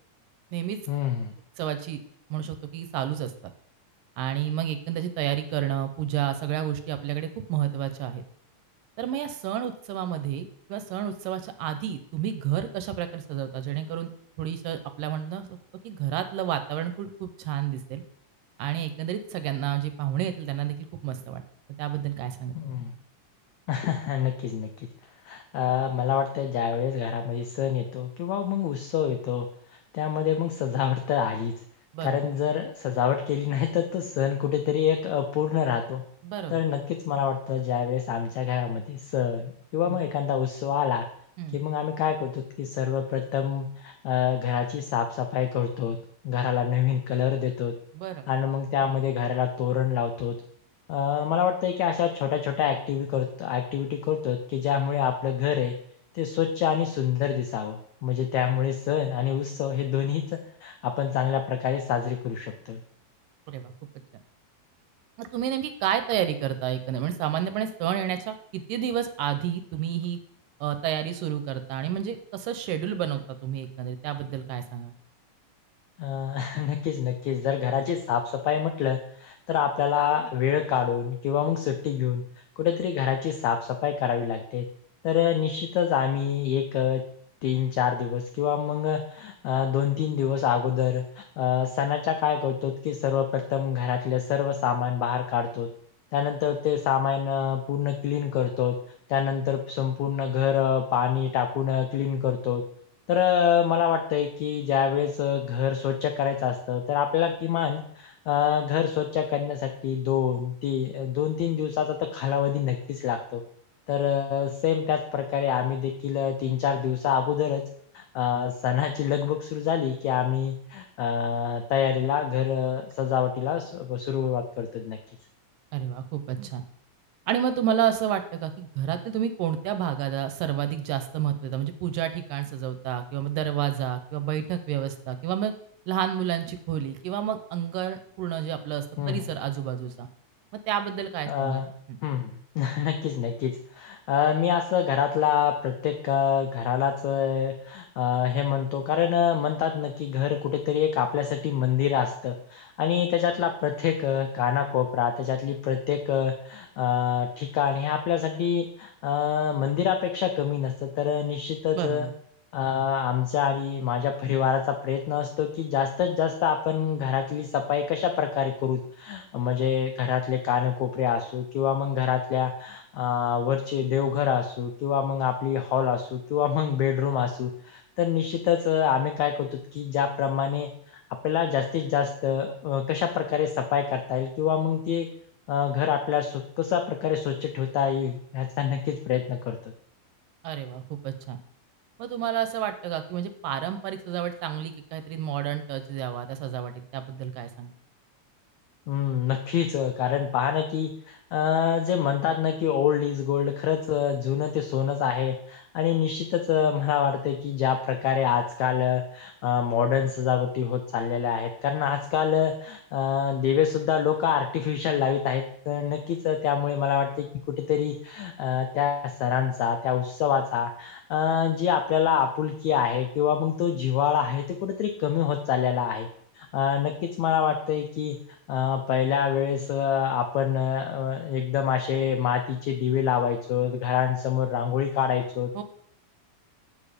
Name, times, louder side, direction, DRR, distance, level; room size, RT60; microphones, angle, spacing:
voice 1, 0.9-1.3 22.5-22.9 23.7-24.9 25.2-29.5 29.9-31.5 32.0-36.0 36.5-41.0 41.5-46.0 46.2-47.7 48.3-50.3 50.9-55.7 56.1-62.8 76.0-82.2 82.6-84.6 85.0-87.0 87.4-95.7 96.1-98.7 99.1-102.6 103.1-113.4 113.9-117.6 117.9-125.0 139.0-139.2 141.3-141.7 142.0-162.1 162.5-180.7 181.2-185.1 185.5-189.7 198.9-226.1 226.3-228.2 228.5-235.5, left 9 dB, 90° left, 6 dB, 1.6 m, -26 dB
voice 2, 1.6-2.0 2.3-3.3 4.2-8.2 9.0-15.6 15.8-18.0 18.6-20.8 21.0-21.4 21.8-22.5 31.9-32.3 36.2-36.6 39.8-40.0 41.4-41.6 47.9-48.2 63.5-63.7 65.2-70.2 70.6-74.9 125.7-126.6 127.3-135.5 135.9-140.1 140.5-142.0 161.7-162.1 190.4-191.4 192.0-197.7 235.6-235.7, right 10 dB, 80° right, 10 dB, 2.2 m, -30 dB
7.1 x 7.0 x 4.9 m, 0.64 s
omnidirectional pair, 4.1 m